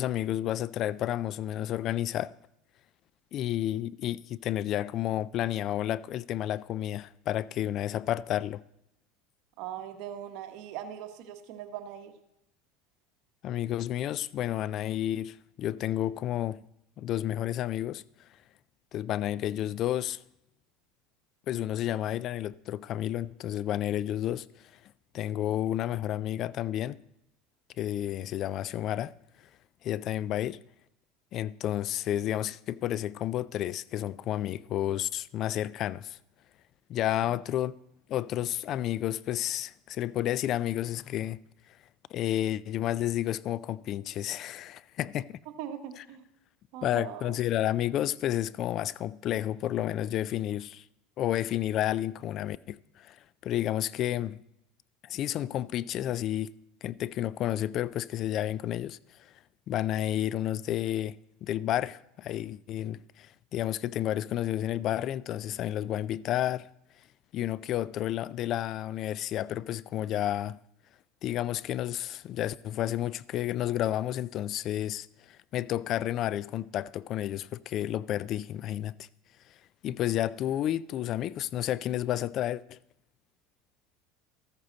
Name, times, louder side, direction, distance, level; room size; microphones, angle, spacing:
voice 1, 0.0-2.3 3.3-8.6 13.4-16.6 17.0-18.0 18.9-20.2 21.5-24.7 25.1-27.0 27.8-29.1 29.8-30.6 31.3-36.2 36.9-37.8 38.1-41.4 42.1-45.4 46.0-46.1 46.8-50.8 51.2-54.4 55.0-56.5 56.8-59.0 59.7-66.7 67.3-70.6 71.2-79.1 79.8-82.8, left 12 dB, 50° left, 0.3 m, -31 dB
voice 2, 9.6-12.1 37.2-37.4 45.6-46.2 46.7-47.4, right 10 dB, 65° right, 1.2 m, -40 dB
13.5 x 8.9 x 4.0 m
supercardioid pair, 115°, 0 cm